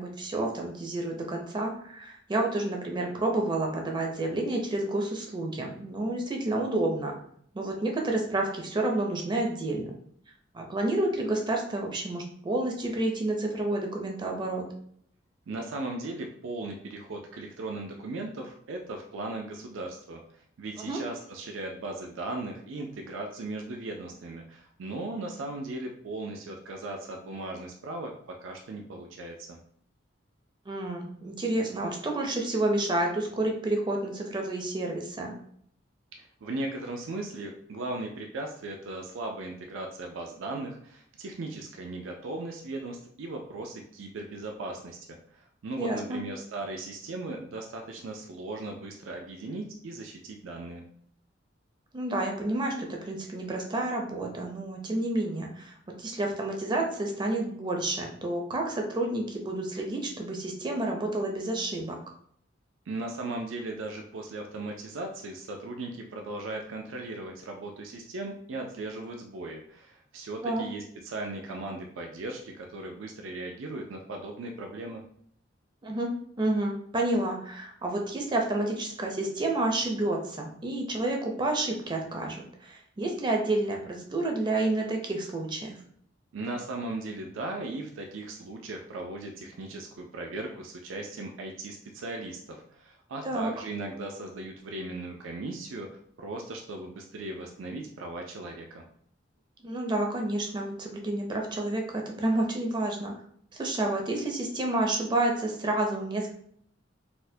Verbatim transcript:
быть все автоматизируют до конца. Я вот тоже, например, пробовала подавать заявление через госуслуги. Ну, действительно удобно. Но вот некоторые справки все равно нужны отдельно. А планирует ли государство вообще, может, полностью перейти на цифровой документооборот? На самом деле полный переход к электронным документам– это в планах государства, ведь Мгм. сейчас расширяют базы данных и интеграцию между ведомствами, но на самом деле полностью отказаться от бумажных справок пока что не получается. М, Интересно, а вот что больше всего мешает ускорить переход на цифровые сервисы? В некотором смысле главные препятствия– это слабая интеграция баз данных, техническая неготовность ведомств и вопросы кибербезопасности. Ну вот, Ясно. например, старые системы достаточно сложно быстро объединить и защитить данные. Ну да, я понимаю, что это, в принципе, непростая работа, но тем не менее, вот если автоматизации станет больше, то как сотрудники будут следить, чтобы система работала без ошибок? На самом деле, даже после автоматизации сотрудники продолжают контролировать работу систем и отслеживают сбои. Все-таки Так. есть специальные команды поддержки, которые быстро реагируют на подобные проблемы. Мгм, мгм, поняла. А вот если автоматическая система ошибется и человеку по ошибке откажут, есть ли отдельная процедура для именно таких случаев? На самом деле, да, и в таких случаях проводят техническую проверку с участием I T-специалистов, а также Так. иногда создают временную комиссию, просто чтобы быстрее восстановить права человека. Ну да, конечно, вот соблюдение прав человека это прям очень важно. Слушай, а вот если система ошибается сразу в нескольких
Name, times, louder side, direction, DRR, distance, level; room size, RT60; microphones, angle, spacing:
voice 1, 0.0-7.1 7.5-9.9 10.5-14.6 20.9-21.0 30.7-35.3 45.8-46.2 51.9-62.0 70.4-70.6 75.8-76.1 76.4-85.8 93.2-93.5 99.6-103.1 103.5-106.3, right 2 dB, 25° right, 1 dB, 0.4 m, -29 dB
voice 2, 15.5-29.6 36.1-50.8 62.9-75.0 86.3-95.9 96.2-98.8, right 2 dB, 90° right, 2 dB, 0.4 m, -37 dB
4.2 x 2.1 x 2.6 m, 0.64 s
head